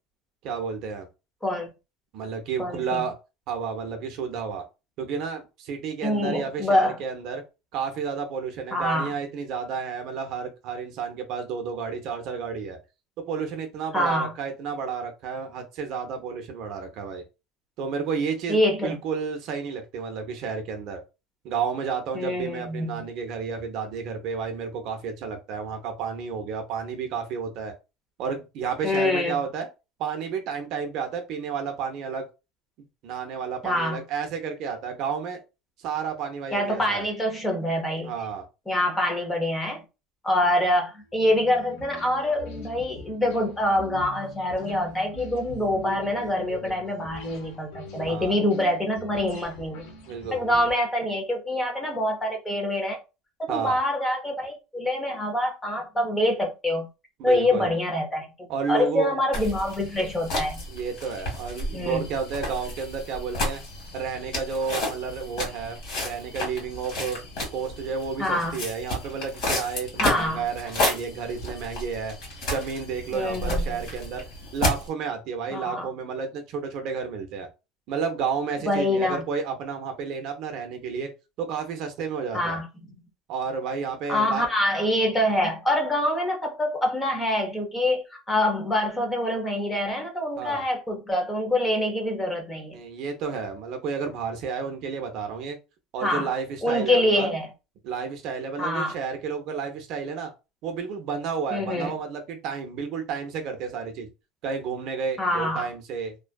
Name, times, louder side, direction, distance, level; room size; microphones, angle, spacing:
voice 1, 0.4-1.1 2.1-3.1 3.5-4.6 5.0-7.4 7.7-12.8 13.3-17.2 17.8-21.0 21.4-27.7 28.2-29.7 30.0-32.2 33.0-35.4 35.8-37.0 38.0-38.4 48.1-48.3 50.1-50.4 53.5-53.8 57.2-57.7 58.5-59.2 60.7-63.6 63.9-67.2 67.5-72.1 72.4-74.2 74.5-77.5 77.9-81.1 81.4-82.6 83.3-84.5 90.4-90.6 92.7-95.6 95.9-97.3 97.8-100.3 100.6-104.1 104.4-106.1, right 6 dB, 45° right, 0.5 m, -31 dB
voice 2, 2.6-3.0 6.0-7.0 8.7-9.1 13.9-14.3 18.5-19.0 22.1-23.1 28.8-29.4 33.6-34.0 36.5-38.1 38.7-39.8 40.2-49.9 50.3-53.0 53.4-56.9 57.2-60.6 61.7-62.0 68.2-68.6 70.0-70.4 73.1-73.8 75.5-75.9 78.7-79.2 82.3-82.7 84.1-92.8 96.0-96.3 96.6-97.5 98.6-98.9 101.5-101.9 105.2-105.7, left 1 dB, 10° left, 0.5 m, -25 dB
sound 1, 41.1-50.7, left 2 dB, 80° left, 0.7 m, -42 dB
sound 2, 59.3-74.9, left 1 dB, 45° left, 1.4 m, -32 dB
2.5 x 2.3 x 2.2 m
cardioid pair, 175°, 0 cm